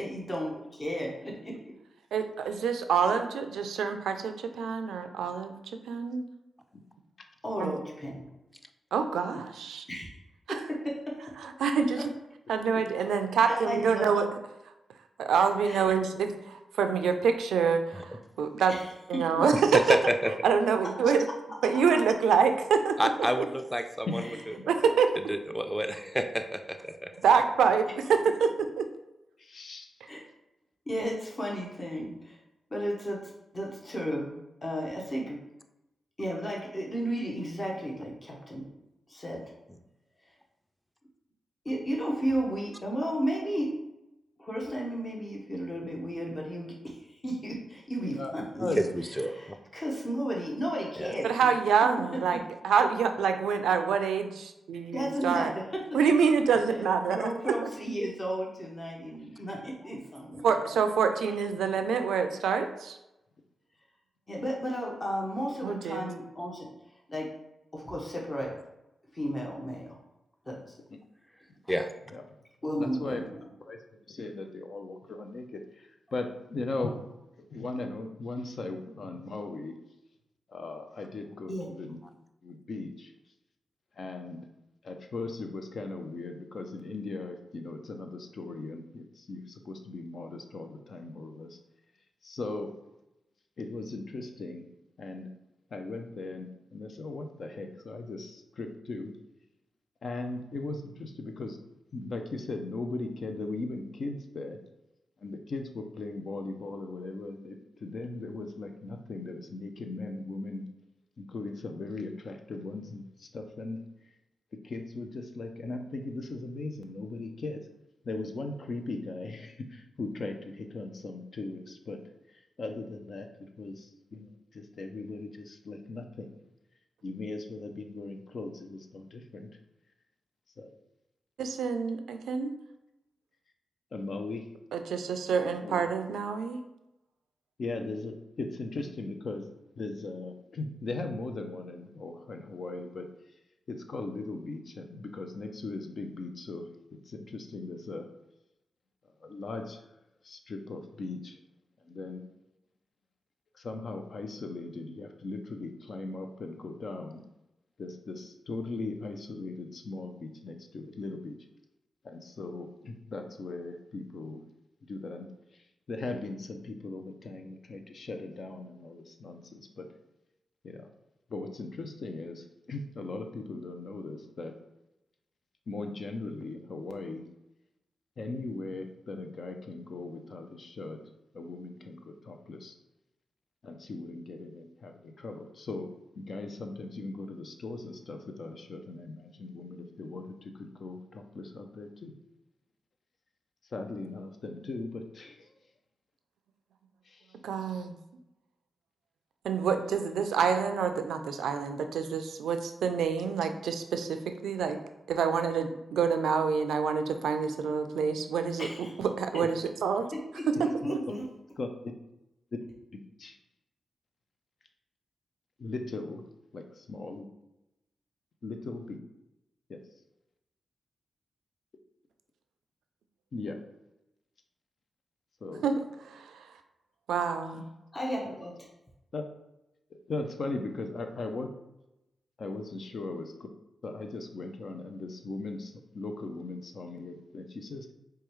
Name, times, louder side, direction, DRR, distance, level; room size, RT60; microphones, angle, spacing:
voice 1, 0.0-1.8 7.4-8.3 9.9-10.1 10.5-11.3 12.0-12.1 13.5-14.2 15.6-15.9 18.7-19.4 21.9-22.0 24.2-24.3 30.1-30.2 30.9-32.4 32.7-34.3 34.6-35.4 36.2-38.7 39.1-39.5 41.6-43.8 44.4-48.9 49.3-51.5 52.3-52.4 54.9-56.0 57.2-60.5 64.3-66.7 67.1-67.3 67.7-68.6 69.1-70.0 70.5-70.8 72.6-73.3 81.5-81.7 208.6-208.9 210.1-211.3 227.9-228.7, equal, 35° left, -2 dB, 0.9 m, -34 dB
voice 2, 2.1-5.6 5.9-6.3 7.6-7.7 8.9-9.9 10.5-10.6 11.4-12.0 12.5-14.3 15.2-18.7 19.1-20.0 20.4-21.2 21.6-23.0 23.4-23.5 24.7-25.1 27.2-28.9 51.2-52.4 52.6-55.5 55.9-57.7 60.4-63.0 65.6-66.1 131.4-132.5 134.7-136.6 197.4-198.0 199.4-204.8 205.1-210.1 210.6-211.0 225.6-225.8 226.0-226.4 227.1-227.6, right 6 dB, 90° right, 8 dB, 0.3 m, -27 dB
voice 3, 19.4-20.3 23.0-24.2 24.6-24.9 25.2-27.1 48.6-49.6 51.0-51.1 71.7-71.9, equal, ahead, 6 dB, 0.5 m, -29 dB
voice 4, 29.4-29.9 48.2-48.8 70.9-71.0 72.1-72.2 72.8-73.2 73.7-73.8 74.1-77.0 77.5-79.8 80.5-82.0 82.4-83.1 84.0-84.5 84.8-91.6 92.2-92.7 93.6-94.7 95.0-95.3 95.7-99.1 100.0-101.6 101.9-104.6 105.2-110.6 111.3-113.8 114.6-117.6 118.0-122.0 122.6-126.3 127.0-129.5 130.6-130.7 133.9-134.5 135.5-135.9 137.6-139.5 139.8-143.1 143.7-148.1 149.2-149.8 150.2-151.4 151.9-152.2 153.5-157.2 157.8-161.4 162.0-164.4 164.9-165.3 165.9-169.9 170.6-170.9 171.3-174.5 175.7-177.2 178.2-181.0 181.3-182.8 183.6-185.9 186.2-192.1 193.7-195.5 197.1-197.2 210.8-210.9 211.6-211.9 212.9-213.4 215.6-216.2 216.5-217.3 218.4-219.0 219.7-219.8 223.3-223.6 225.4-225.7 228.3-228.4 229.1-229.2 230.1-231.5 232.4-233.5 233.8-237.9, left 3 dB, 65° left, 5 dB, 0.5 m, -38 dB
4.6 x 2.3 x 3.0 m, 0.91 s
supercardioid pair, 45°, 0 cm